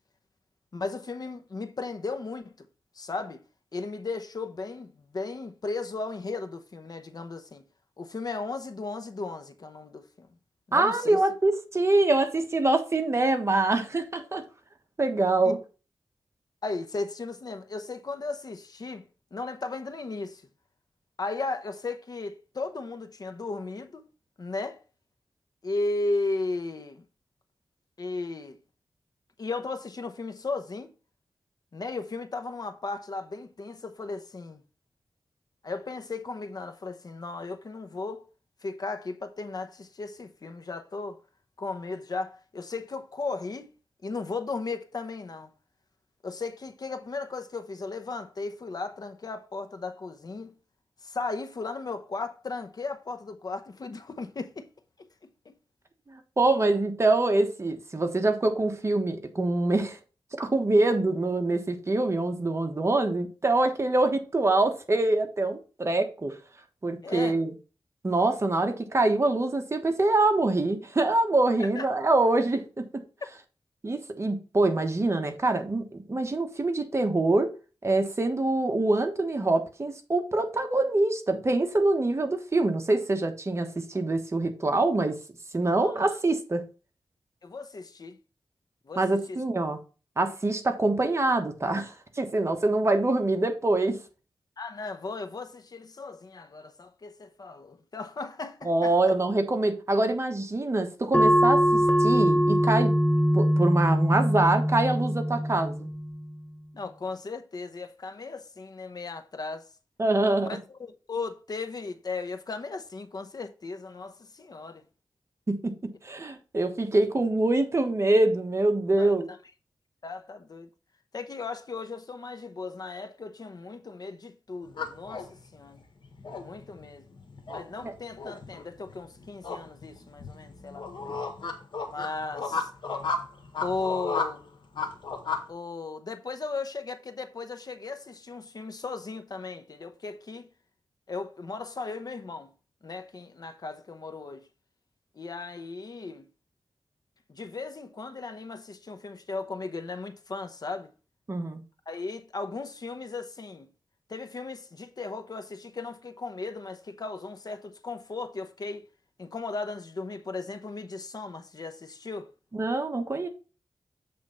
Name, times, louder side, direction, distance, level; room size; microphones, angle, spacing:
voice 1, 0.7-2.7 2.9-3.4 3.7-7.6 8.0-10.4 10.7-11.2 15.4-15.5 16.6-20.5 21.2-24.1 24.4-24.8 25.6-27.0 28.0-28.6 29.4-30.9 31.7-34.6 35.6-38.2 38.6-41.2 41.6-43.7 44.0-45.5 46.2-50.5 51.0-54.7 55.0-55.5 67.0-67.3 71.6-71.8 85.8-86.2 87.4-88.2 88.8-89.4 94.6-98.9 106.7-109.7 110.4-114.8 119.0-119.4 120.0-120.7 121.1-125.8 126.4-127.1 127.5-131.2 131.8-132.7 133.6-134.4 135.5-140.5 141.1-142.5 142.8-144.5 145.1-146.3 147.3-150.9 151.9-153.7 154.1-158.9 159.2-162.3, left 3 dB, 55° left, 0.9 m, -36 dB
voice 2, 10.7-14.4 15.0-15.6 56.1-60.0 60.4-66.4 66.8-67.5 68.0-72.9 73.8-77.5 77.8-85.2 85.5-86.6 89.0-89.8 90.2-94.0 98.6-103.0 103.3-105.9 110.0-110.5 115.5-119.3 127.8-127.9 151.3-151.6 162.5-163.3, right 2 dB, 35° right, 1.3 m, -25 dB
sound 1, 101.1-106.2, equal, 5° left, 0.6 m, -23 dB
sound 2, 124.6-135.4, left 4 dB, 80° left, 1.5 m, -34 dB
7.6 x 3.7 x 5.5 m
wide cardioid pair, 80°, 8 cm